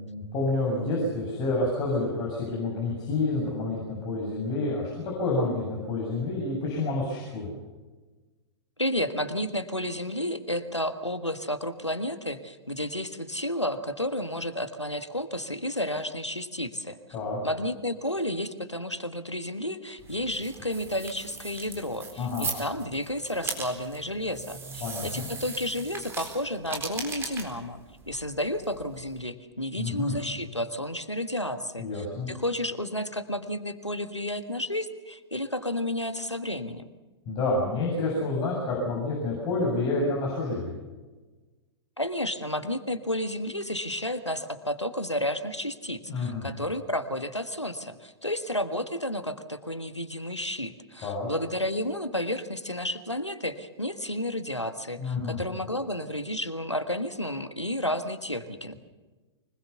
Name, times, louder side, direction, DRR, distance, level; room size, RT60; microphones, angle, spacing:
voice 1, 0.0-7.5 17.1-17.4 22.2-22.5 24.8-25.3 29.8-30.2 31.8-32.3 37.3-40.6 46.1-46.5 51.0-51.3 55.0-55.4, left 2 dB, 30° left, -3 dB, 7.2 m, -29 dB
voice 2, 8.8-17.0 17.4-27.8 28.1-36.8 42.0-58.7, left 1 dB, 90° left, 11 dB, 1.6 m, -31 dB
sound 1, 20.0-29.2, right 4 dB, 15° right, 4.2 m, -39 dB
25.0 x 20.5 x 6.9 m, 1.3 s
figure-of-eight pair, 110°, 14 cm